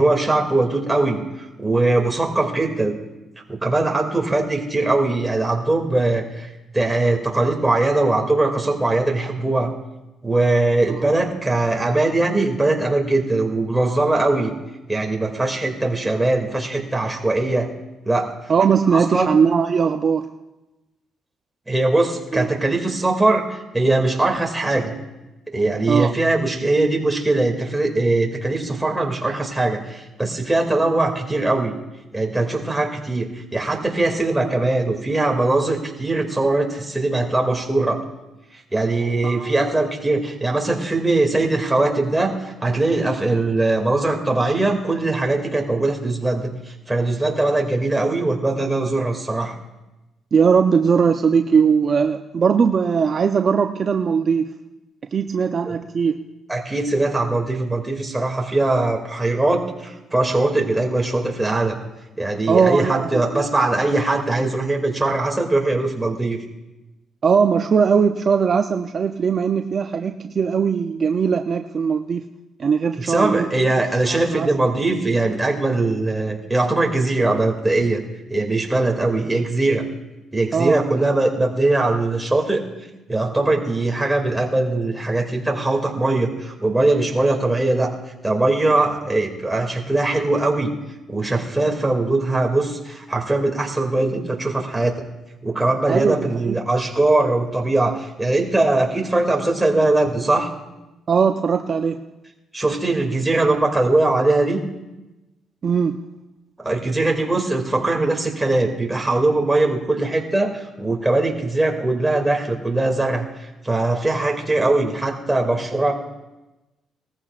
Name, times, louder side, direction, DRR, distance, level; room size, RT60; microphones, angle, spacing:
voice 1, 0.0-3.0 3.5-6.5 6.7-9.7 10.2-14.5 14.9-17.7 18.0-18.3 18.9-19.3 21.7-25.0 25.5-31.7 32.1-38.0 38.7-49.5 55.7-55.8 56.5-61.8 62.2-66.4 73.0-78.0 78.3-79.8 80.3-82.6 83.1-87.9 88.2-90.7 91.1-95.0 95.4-100.5 102.5-104.6 106.6-113.3 113.6-115.9, right 2 dB, 10° right, 1 dB, 2.3 m, -21 dB
voice 2, 18.5-20.3 22.3-22.5 25.9-26.1 39.2-39.5 50.3-54.5 55.1-56.2 62.5-63.5 67.2-72.2 72.6-73.5 74.1-74.5 80.5-80.8 95.9-96.2 96.4-96.6 101.1-102.0 105.6-106.0, right 6 dB, 45° right, 6 dB, 0.5 m, -19 dB
19.5 x 14.5 x 2.5 m, 1.0 s
cardioid pair, 90°, 0 cm